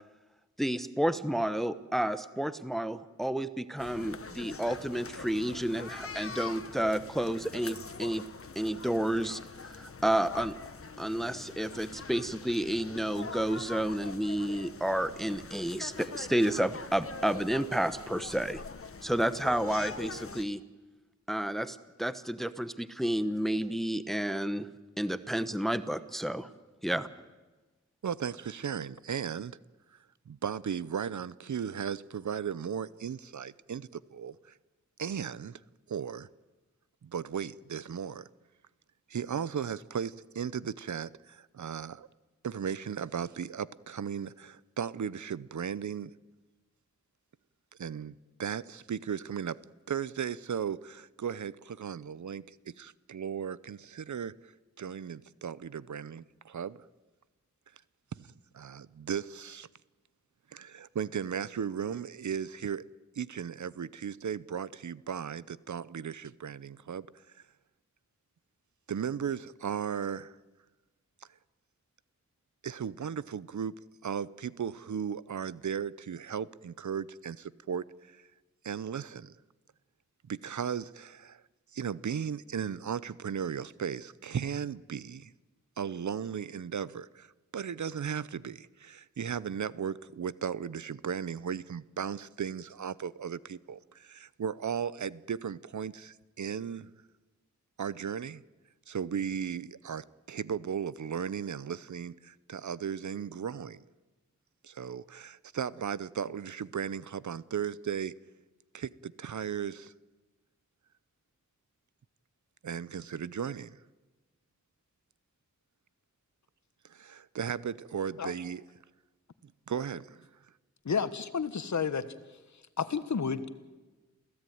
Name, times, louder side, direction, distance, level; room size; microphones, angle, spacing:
voice 1, 0.6-8.2 8.5-10.5 11.0-18.6 19.0-20.6 21.3-24.7 25.0-26.5 26.8-27.1, right 1 dB, ahead, 1.0 m, -31 dB
sound 1, 3.8-20.4, left 4 dB, 50° left, 1.3 m, -43 dB
voice 2, 28.0-29.6 30.3-34.5 35.0-35.6 35.9-36.3 37.0-38.3 39.1-42.1 42.4-46.1 47.8-48.1 48.4-49.6 49.9-54.5 54.8-56.9 58.1-58.3 58.5-59.7 60.5-62.8 63.2-67.1 67.3-67.4 68.9-70.4 72.6-73.8 74.0-78.3 78.6-79.4 80.3-81.4 81.7-85.3 85.8-96.9 97.8-98.4 98.9-103.8 104.6-108.1 108.7-109.9 112.6-113.8 116.9-118.6 119.4-120.3, right 7 dB, 75° right, 0.7 m, -36 dB
voice 3, 120.8-122.1 122.8-123.5, left 6 dB, 75° left, 1.4 m, -31 dB
28.0 x 16.0 x 9.4 m
wide cardioid pair, 85°, 29 cm